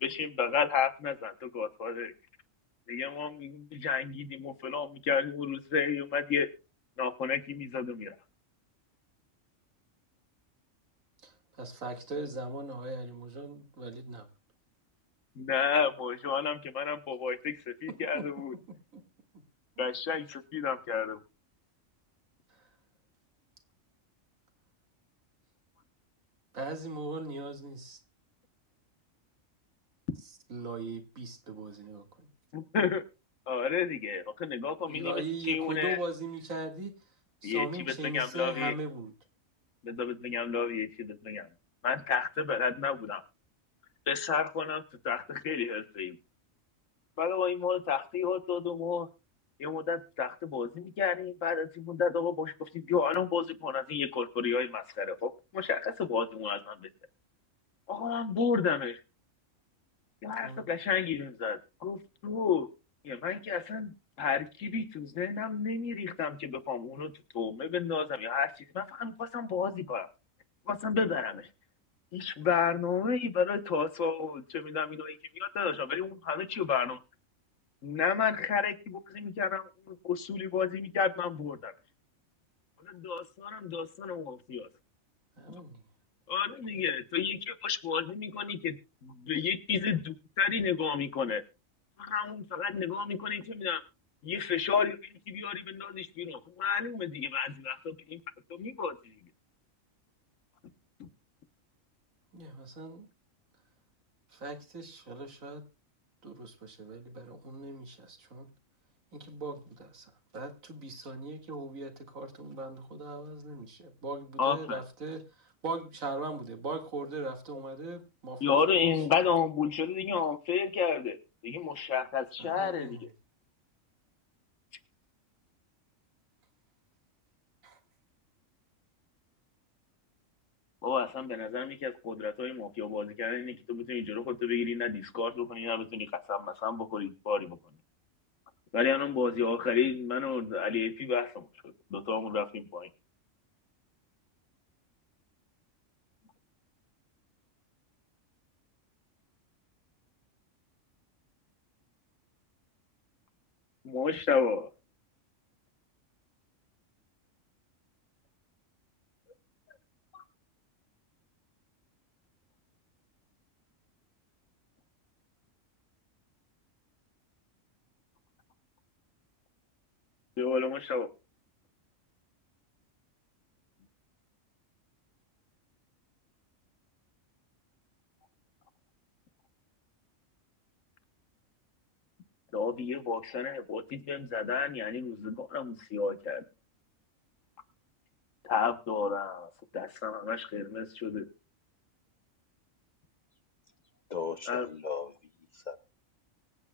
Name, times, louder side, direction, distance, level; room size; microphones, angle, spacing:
voice 1, 0.0-2.1 2.9-6.5 7.0-8.2 15.4-18.5 19.8-21.2 32.5-33.0 33.5-36.0 37.4-38.7 39.8-41.5 41.8-43.2 44.1-46.2 47.2-49.1 49.6-56.9 57.9-59.0 60.2-62.7 63.0-70.1 70.7-71.5 72.1-77.0 77.8-81.7 82.8-84.7 86.3-91.4 92.0-93.8 94.2-98.2 98.5-99.3 101.0-101.1 114.4-114.8 118.4-123.1 130.8-137.6 138.7-142.9 153.8-154.7 160.1-160.2 170.4-171.1 182.5-186.4 188.4-191.3 194.5-194.7, left 6 dB, 75° left, 1.4 m, -31 dB
voice 2, 11.2-14.3 18.1-18.3 18.9-19.0 19.8-19.9 22.5-22.7 26.5-28.0 30.5-32.3 34.9-36.9 37.4-39.1 60.4-60.7 85.4-85.8 102.3-103.1 104.3-105.7 106.2-108.5 109.1-118.6 122.4-123.0 127.6-127.8, right 2 dB, 90° right, 2.3 m, -39 dB
voice 3, 194.1-195.1 195.5-195.8, left 6 dB, 50° left, 0.6 m, -36 dB
24.5 x 8.4 x 2.2 m
omnidirectional pair, 1.4 m